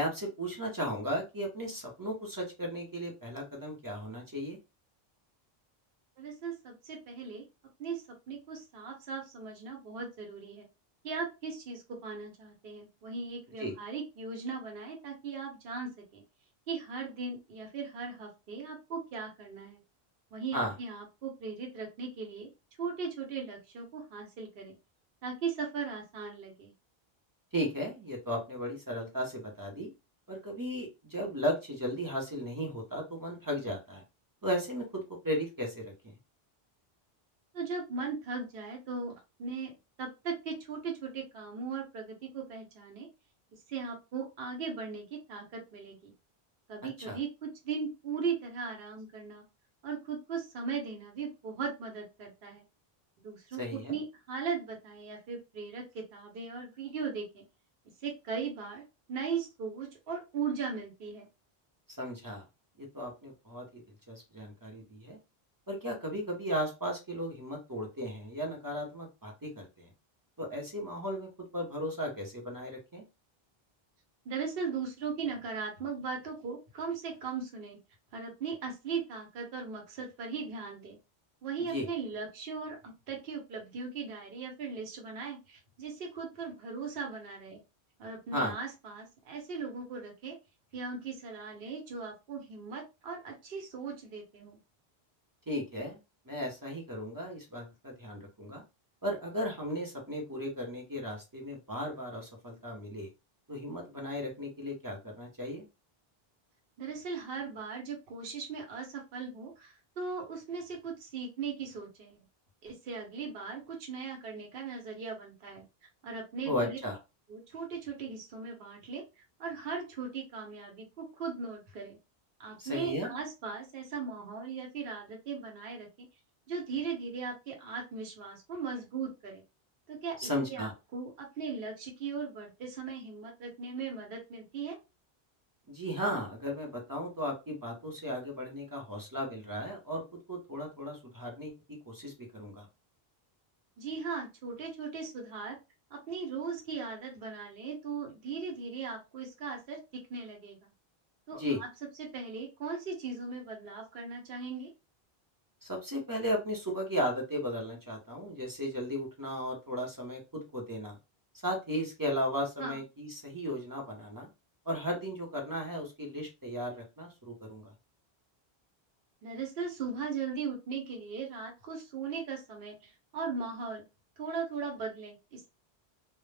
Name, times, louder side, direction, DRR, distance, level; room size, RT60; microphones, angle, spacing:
voice 1, 0.0-4.6 13.6-13.7 20.5-20.7 27.5-29.9 30.3-34.0 34.4-36.2 47.1-47.2 53.6-54.0 62.0-62.4 62.8-63.8 64.1-65.2 65.7-69.9 70.4-73.0 81.7-81.9 88.3-88.5 95.5-96.0 96.3-98.6 99.0-103.1 103.5-105.7 116.5-117.0 122.6-123.1 130.2-130.7 135.7-140.0 140.3-141.5 141.9-142.7 151.4-151.6 155.6-161.0 161.4-164.3 164.7-167.7, equal, 25° right, 0 dB, 0.5 m, -35 dB
voice 2, 6.2-7.4 7.8-10.7 11.0-16.2 16.7-19.8 20.3-22.5 22.8-24.8 25.2-26.7 37.5-39.7 40.0-43.1 43.7-46.1 46.7-49.4 49.8-52.6 53.2-57.4 58.0-58.8 59.1-61.3 74.3-77.8 78.1-81.0 81.4-87.6 88.0-90.4 90.7-94.6 106.8-112.2 112.6-115.6 116.0-116.8 117.3-122.0 122.4-126.1 126.5-129.4 129.9-134.8 143.8-145.6 145.9-150.7 151.3-151.7 152.0-154.7 162.6-162.8 169.2-173.8 174.2-175.5, right 5 dB, 70° right, 2 dB, 0.9 m, -38 dB
2.1 x 2.0 x 3.1 m, 0.26 s
omnidirectional pair, 1.0 m